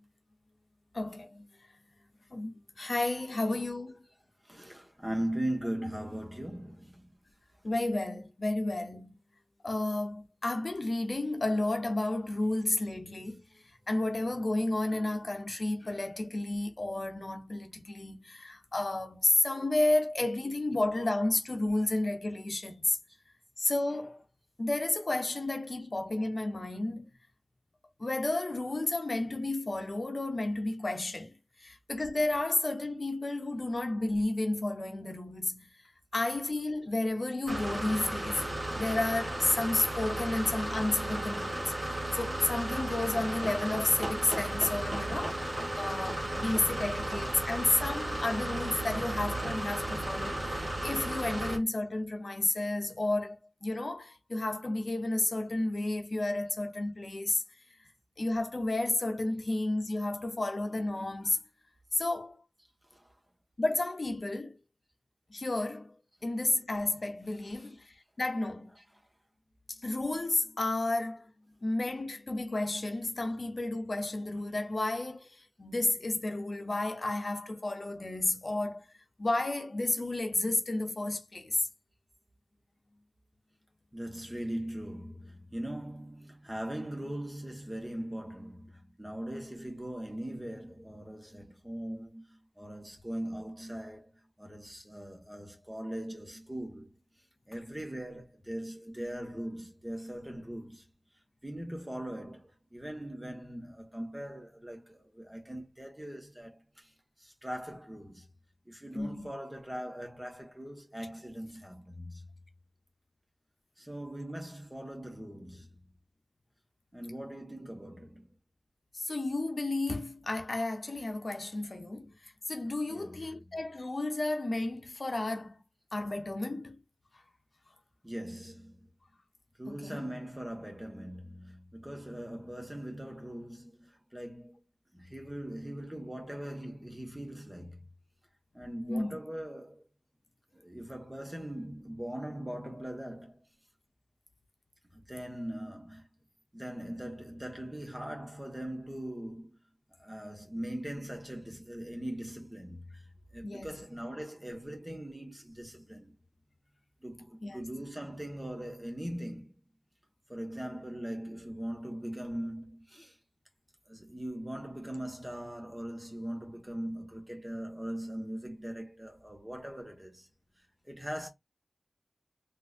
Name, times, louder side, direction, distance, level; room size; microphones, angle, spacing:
voice 1, 0.9-1.5 2.3-4.0 7.6-9.1 9.6-13.4 13.9-23.0 23.6-24.2 24.6-27.1 28.0-31.3 31.6-35.7 36.1-38.4 38.8-50.5 50.8-57.4 58.2-61.4 61.9-62.4 63.6-64.6 65.3-65.9 66.2-67.9 68.2-68.7 69.8-71.3 71.6-78.8 79.2-81.7 108.9-109.3 118.9-122.1 122.5-125.6 125.9-126.8 129.7-130.0 138.9-139.1 153.4-153.8 157.4-157.6, left 2 dB, 65° left, 0.7 m, -31 dB
voice 2, 4.5-7.1 44.6-47.8 62.9-63.1 67.4-67.6 68.7-68.8 83.9-96.9 97.5-100.8 101.4-106.9 107.2-108.3 108.7-112.2 113.8-115.7 116.9-118.3 122.9-123.6 128.0-128.8 129.6-134.6 134.9-137.8 138.5-139.9 140.5-143.4 144.9-146.0 146.5-149.5 150.0-153.0 153.3-156.1 157.0-159.5 160.3-163.2 163.9-170.3 170.8-171.3, right 1 dB, 20° right, 1.2 m, -40 dB
sound 1, 37.5-51.6, right 1 dB, 45° right, 1.3 m, -34 dB
3.7 x 2.5 x 2.5 m
wide cardioid pair, 65°, 0 cm